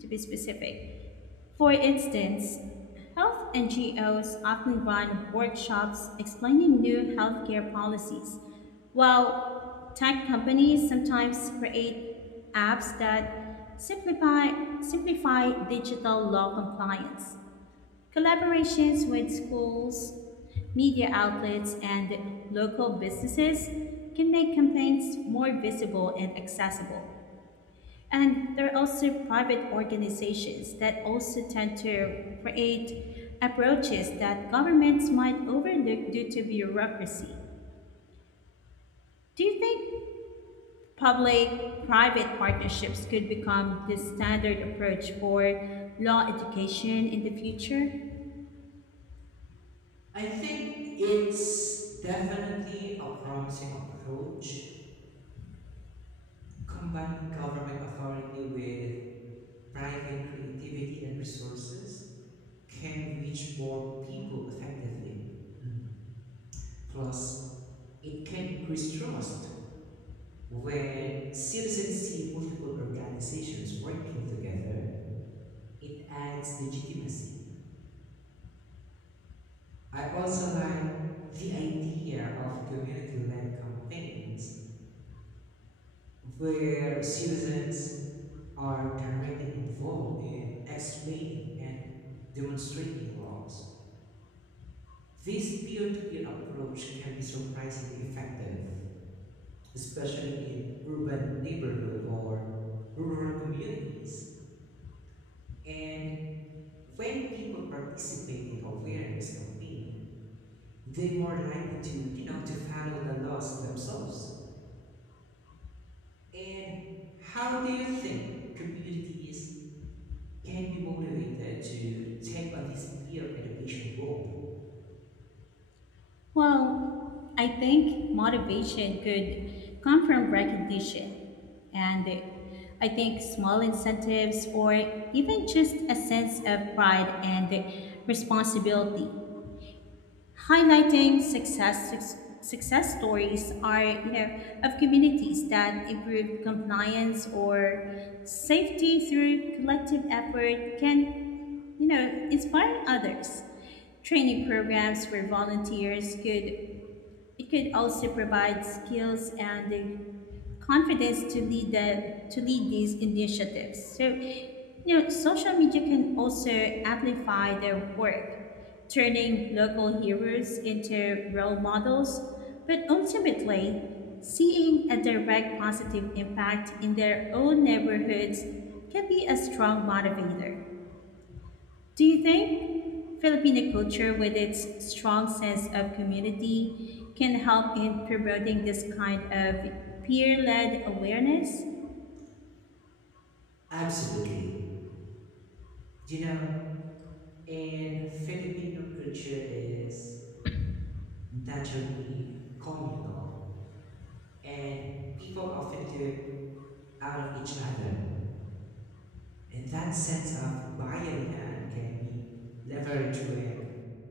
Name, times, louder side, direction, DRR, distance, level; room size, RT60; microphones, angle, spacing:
voice 1, 1.6-2.4 3.2-5.9 6.4-8.3 8.9-9.3 10.0-11.3 11.6-11.9 12.5-13.3 13.9-14.5 14.9-17.1 18.2-20.1 20.6-22.2 22.5-23.6 24.2-25.0 25.3-27.1 28.1-32.1 32.4-32.8 33.4-37.3 39.4-39.8 41.0-41.5 41.8-45.6 46.0-47.9 56.6-56.7 126.4-126.7 127.4-127.8 128.1-129.4 129.8-131.2 131.7-132.2 132.8-134.9 135.1-139.2 140.4-141.8 142.5-147.8 148.4-151.1 151.8-153.3 154.0-156.5 157.5-159.9 160.7-162.0 162.3-163.7 164.0-164.5 164.8-168.2 168.9-172.2 172.7-173.8 174.3-178.3 178.9-180.6 182.0-182.5 183.2-186.7 187.2-189.7 190.1-191.4 200.4-200.9, left 5 dB, 75° left, 10 dB, 0.3 m, -26 dB
voice 2, 50.1-50.6 51.0-54.6 56.7-58.9 59.7-62.0 62.7-65.2 65.6-65.8 66.5-67.3 68.0-69.5 70.5-74.9 75.8-77.3 79.9-80.8 81.3-84.5 86.2-87.9 88.6-91.8 92.3-93.6 95.2-98.6 99.7-102.4 103.0-104.2 105.6-106.1 106.9-110.0 110.9-114.3 116.3-116.7 117.2-118.2 118.5-119.5 120.4-124.3 193.7-194.5 196.0-196.5 197.5-200.1 201.3-202.3 202.6-203.4 204.4-204.9 205.2-206.1 207.0-208.0 209.5-212.2 212.6-213.7, right 1 dB, 65° right, -4 dB, 1.1 m, -35 dB
7.7 x 4.2 x 3.0 m, 2.3 s
head